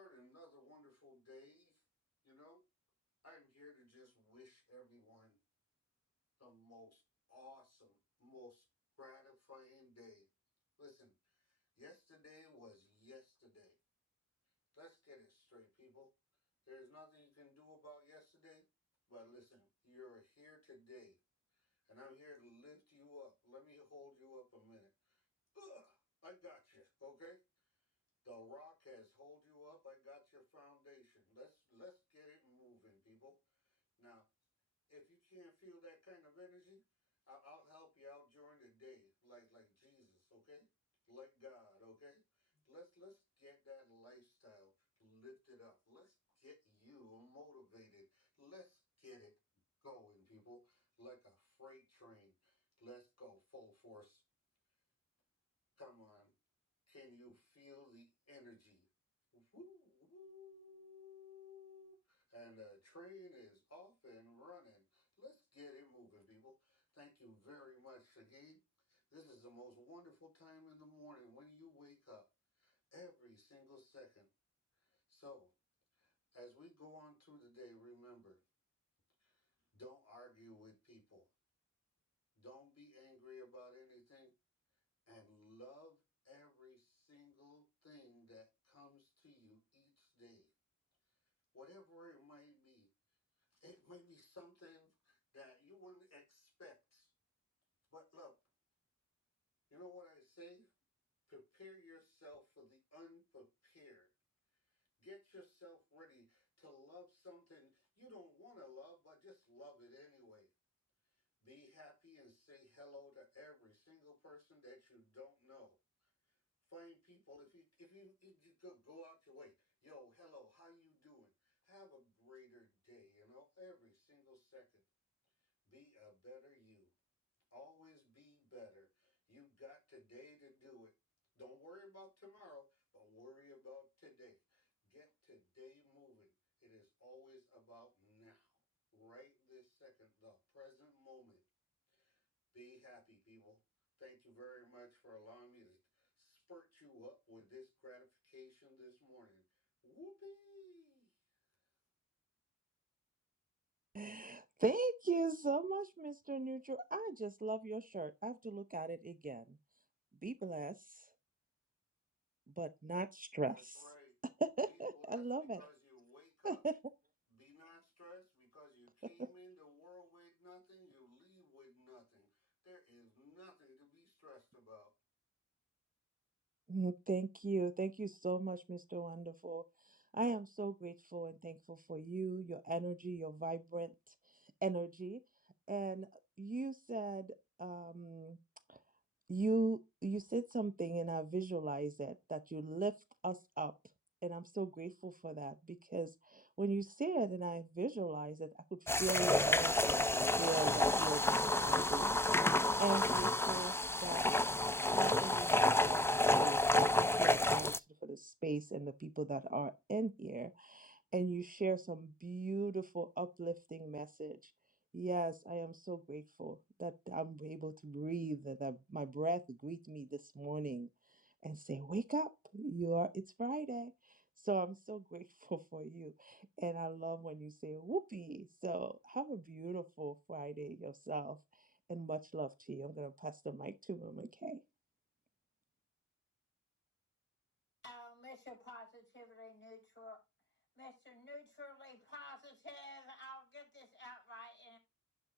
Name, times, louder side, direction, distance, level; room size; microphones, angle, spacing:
voice 1, 0.0-1.8 2.2-2.6 3.2-5.4 6.4-7.0 7.3-8.7 9.0-10.3 10.8-13.7 14.7-16.1 16.7-18.6 19.1-21.2 21.5-25.2 25.5-27.4 28.2-33.4 33.6-34.2 34.9-36.8 37.3-40.7 41.1-44.7 45.0-49.3 49.8-54.2 55.8-56.3 56.9-58.9 59.3-68.6 68.9-72.3 72.6-74.3 74.8-75.5 75.9-78.4 79.2-79.5 79.7-81.3 82.4-84.3 85.1-90.5 91.5-92.9 93.5-97.1 97.9-98.3 99.7-100.7 101.3-104.1 105.0-110.5 111.4-115.8 116.0-116.1 116.7-124.8 125.7-126.9 127.5-130.9 131.3-136.3 136.6-138.5 138.9-141.4 141.9-142.2 142.5-143.6 144.0-149.4 149.8-151.1 163.4-164.2 164.7-166.6 167.3-174.9, left 2 dB, 60° left, 4.5 m, -59 dB
voice 2, 153.9-159.6 160.2-161.1 162.6-163.8 164.4-165.6 166.4-166.7 169.2-169.3 176.7-184.1 184.6-185.2 185.7-188.4 188.7-188.8 189.3-192.9 193.2-193.7 194.2-200.1 200.4-204.3 204.9-214.5 214.9-220.9 221.4-224.2 224.4-231.4 231.9-234.6, right 3 dB, 30° right, 0.6 m, -39 dB
sound 1, 198.9-207.8, left 1 dB, 10° left, 0.4 m, -31 dB
voice 3, 237.8-240.2 240.8-244.8, left 1 dB, 40° left, 6.1 m, -52 dB
11.5 x 7.8 x 2.6 m
wide cardioid pair, 75°, 29 cm